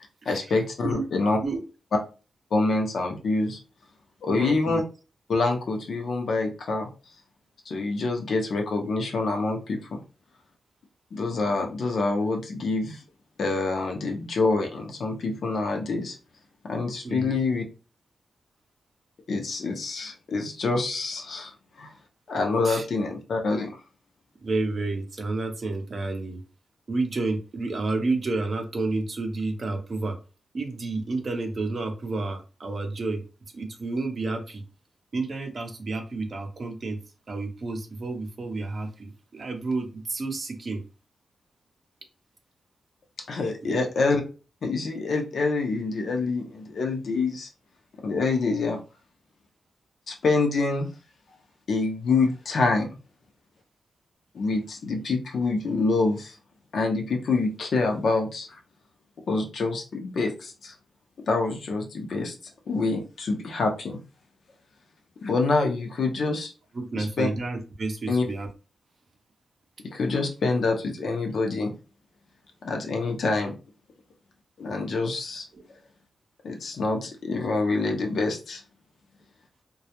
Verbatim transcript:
expecting enough comments and views, or you even Polanco to even buy a car, so you just get recognition among people. Those are those are what give uh, the joy in some people nowadays, and it's really, really it's it's it's just another thing entirely. Very, very. It's another thing entirely. Real joy, re- our real joy are not turned into digital approval. If the internet does not approve our, our joy, it, it we won't be happy. The internet has to be happy with our content that we post before before we are happy. Like bro, it's so sickening. Yeah, early, you see, ear- early in the early in the early days, in the early days, yeah, spending a good time with the people you love and the people you care about was just the best. That was just the best way to be happy. But now you could just Like for spend Nigeria is the best way to any be happy. you could just spend that with anybody at any time, and just it's not even really the best.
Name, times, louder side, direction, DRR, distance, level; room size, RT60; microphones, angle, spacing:
voice 1, 0.3-1.4 2.5-3.6 4.2-4.8 5.3-6.9 7.7-10.0 11.1-13.0 13.4-16.2 16.6-17.6 19.3-21.9 22.3-23.8 43.3-44.2 44.6-47.5 48.0-48.8 50.1-50.9 51.7-53.0 54.3-56.4 56.7-58.6 59.3-60.8 61.2-62.3 62.7-64.0 65.2-66.5 67.0-67.3 68.1-68.3 69.9-71.7 72.6-73.6 74.6-75.5 76.4-78.6, left 3 dB, 70° left, 3 dB, 0.5 m, -26 dB
voice 2, 4.3-4.8 17.0-17.4 22.6-22.9 24.4-26.4 26.9-30.2 30.5-33.2 33.5-34.6 35.1-37.0 37.3-40.8 43.7-43.8 66.7-68.5, right 3 dB, 45° right, 5 dB, 0.5 m, -30 dB
2.2 x 2.0 x 2.8 m, 0.33 s
wide cardioid pair, 115°, 0 cm